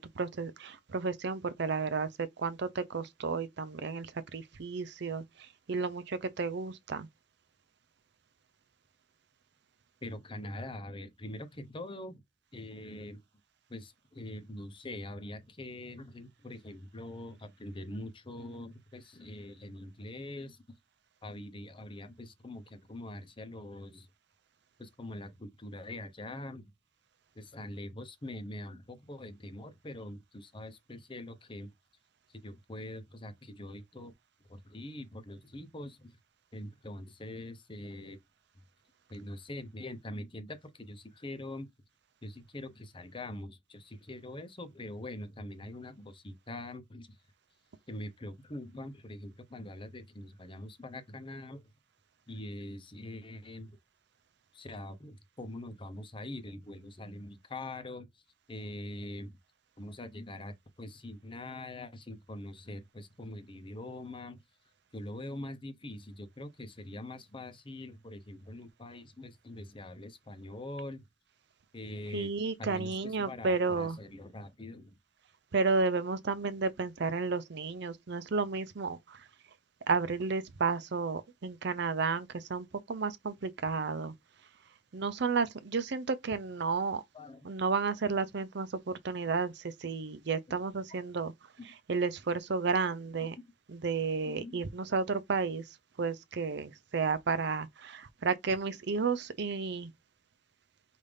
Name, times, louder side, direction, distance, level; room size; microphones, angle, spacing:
voice 1, 0.2-7.1 72.1-74.0 75.5-79.2 79.9-84.1 84.9-87.0 87.4-91.3 91.9-93.4 93.7-99.9, right 4 dB, 65° right, 0.6 m, -32 dB
voice 2, 10.0-12.2 12.5-13.2 13.7-20.6 21.2-24.1 24.8-26.7 27.3-31.7 32.3-34.1 34.5-36.2 36.5-38.2 39.1-41.7 42.2-47.2 47.9-51.7 52.3-53.8 54.5-58.2 58.5-59.4 59.8-64.4 64.9-71.1 71.7-72.3 72.6-74.9 87.1-87.5 94.3-94.6, left 1 dB, 25° left, 0.8 m, -43 dB
5.2 x 2.6 x 3.4 m
head